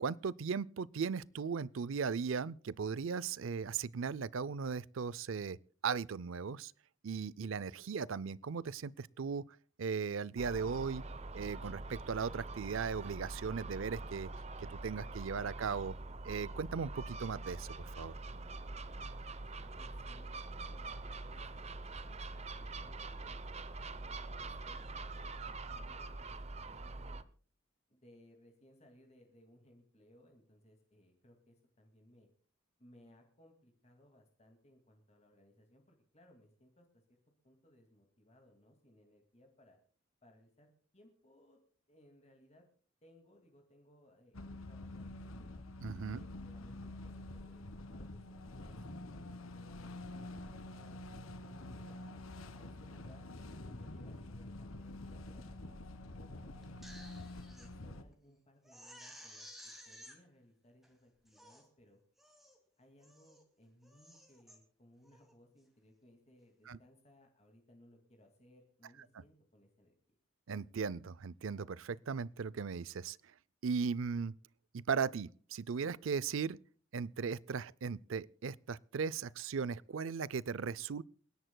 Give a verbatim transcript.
¿Cuánto tiempo tienes tú en tu día a día que podrías, eh, asignarle a cada uno de estos, eh, hábitos nuevos? Y y la energía también, ¿cómo te sientes tú, eh, al día de hoy, eh, con respecto a las otras actividades, obligaciones, deberes que que tú tengas que llevar a cabo? Eh, cuéntame un poquito más de eso, por favor. de recién salir de, de un empleo, entonces eh, creo que eso también me, me ha complicado bastante en cuanto a la organización, porque claro, me siento hasta cierto punto desmotivado, ¿no? Sin energía para, para realizar tiempo, en realidad tengo, digo, tengo eh, un trabajo que, Ujú. que generalmente necesito dedicarle pues a, a estudios y, y a, a estructurar mi, mi vida, digamos, mi vida personal y personal, un par de horas en las que podría realizar esas actividades, pero hay algo en mí que, como una voz interior que me dice, descansa, ahorita no lo quiero hacer, no me siento con esa energía. Entiendo, entiendo perfectamente lo que me dices. Y, mm, y para ti, si tuvieras que decir entre estas, entre estas tres acciones, ¿cuál es la que te resulta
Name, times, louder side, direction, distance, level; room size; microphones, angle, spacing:
voice 1, 0.0-5.6 5.8-6.7 7.0-9.4 9.8-11.0 11.3-14.3 14.7-15.9 16.2-18.1 45.8-46.2 66.7-66.8 70.5-73.2 73.6-74.3 74.7-76.6 76.9-81.0, right 5 dB, 75° right, 0.5 m, -37 dB
Gull seagull, 10.4-27.2, right 2 dB, 30° right, 0.7 m, -44 dB
voice 2, 19.6-21.0 21.3-23.3 24.0-27.3 27.9-32.3 32.8-37.2 37.4-39.8 40.2-41.6 41.9-42.6 43.0-45.6 46.1-52.1 52.5-53.3 53.6-55.9 56.1-56.9 57.5-62.0 62.8-69.9, left 1 dB, 30° left, 2.2 m, -64 dB
sound 1, 44.3-58.0, left 2 dB, 90° left, 1.5 m, -47 dB
Crying sobbing, 56.6-57.7 58.1-58.2 58.6-60.2 60.8-60.9 61.3-61.7 62.2-62.6 63.0-63.4 63.8-64.6 65.0-65.3, equal, ahead, 2.5 m, -55 dB
28.5 x 11.0 x 2.2 m
head